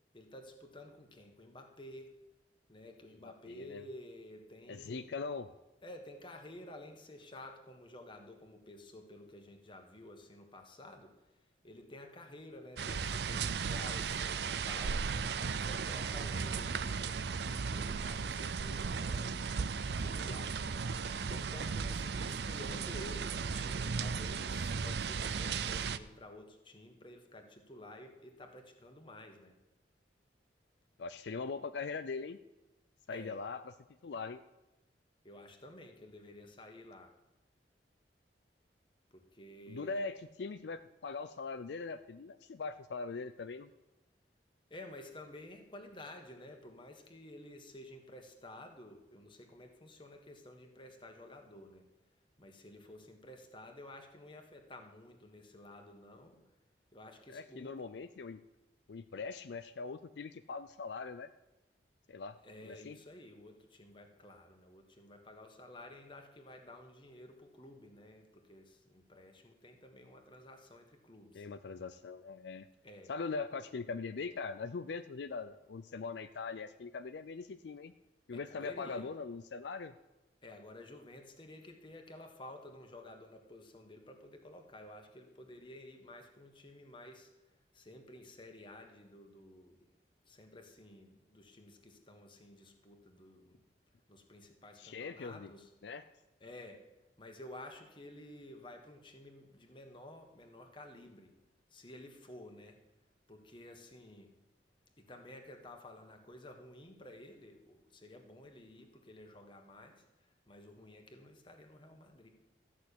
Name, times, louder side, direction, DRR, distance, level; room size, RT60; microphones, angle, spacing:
voice 1, 0.1-2.1 2.7-5.1 5.8-11.2 11.6-19.3 19.8-20.8 21.1-29.6 33.1-33.4 35.2-37.1 39.1-40.1 44.7-51.9 52.4-56.4 56.9-57.8 62.4-71.5 72.8-73.1 78.3-79.1 80.4-87.3 87.7-89.8 90.2-93.6 94.1-95.7 96.4-96.8 97.2-101.3 101.7-102.8 103.3-104.3 105.0-110.0 110.5-112.3, left 1 dB, 30° left, 4 dB, 1.4 m, -52 dB
voice 2, 3.2-3.8 4.7-5.5 20.2-20.3 31.0-32.4 33.1-33.7 34.0-34.4 39.7-43.7 57.3-58.4 58.9-61.3 62.1-62.4 62.6-63.0 71.3-72.7 73.1-77.9 78.3-79.9 94.8-95.5 95.8-96.0, left 4 dB, 75° left, 10 dB, 0.5 m, -41 dB
sound 1, 12.8-26.0, right 5 dB, 70° right, 0.5 m, -36 dB
13.5 x 6.3 x 8.3 m, 1.0 s
head